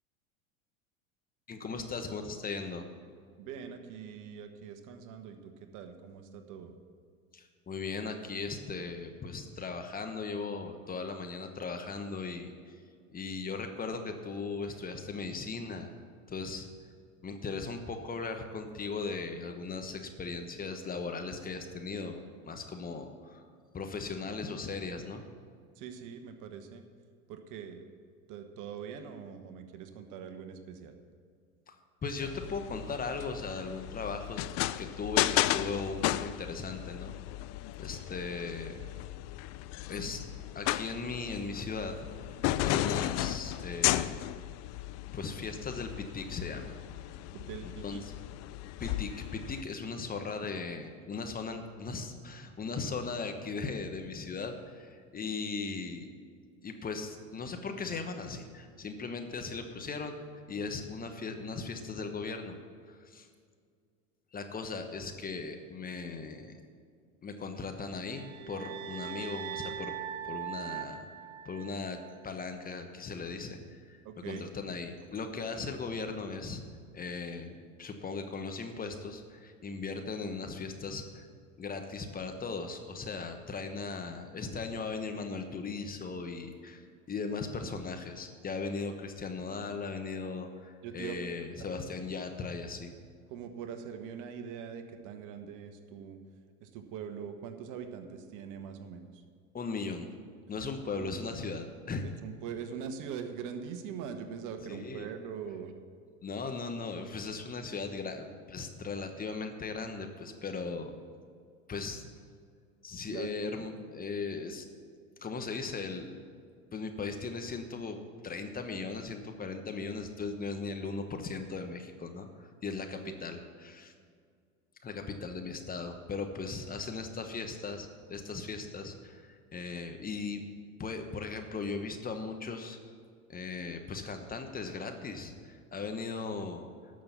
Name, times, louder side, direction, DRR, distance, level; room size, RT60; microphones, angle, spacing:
voice 1, 1.5-2.9 7.3-12.8 13.1-15.9 16.3-16.7 17.2-23.4 23.7-25.2 31.7-34.5 34.8-37.1 37.8-38.8 39.9-40.2 40.5-41.9 42.6-44.3 45.1-46.7 47.6-48.1 48.8-56.1 56.6-62.6 62.9-63.3 64.3-66.5 67.2-69.9 70.2-71.0 71.4-76.6 76.9-81.3 81.6-92.9 99.5-100.1 100.5-102.0 104.7-105.1 106.2-110.9 111.7-112.0 112.8-114.6 115.2-116.2 116.7-118.0 118.2-123.9 124.8-130.4 130.8-132.8 133.3-136.7, left 4 dB, 20° left, 6 dB, 1.1 m, -38 dB
voice 2, 3.4-6.7 25.8-26.8 27.3-27.9 28.3-31.0 47.2-48.0 74.0-74.5 90.8-91.3 91.6-91.7 93.3-96.2 96.6-99.2 100.5-101.3 102.0-105.7 113.1-113.3 122.7-123.2, right 7 dB, 50° right, 7 dB, 1.3 m, -43 dB
sound 1, 32.2-49.6, left 15 dB, 45° left, 0.4 m, -34 dB
sound 2, 67.9-72.1, right 9 dB, 80° right, 1.0 m, -41 dB
12.5 x 6.3 x 7.3 m, 2.1 s
hypercardioid pair, 85°, 39 cm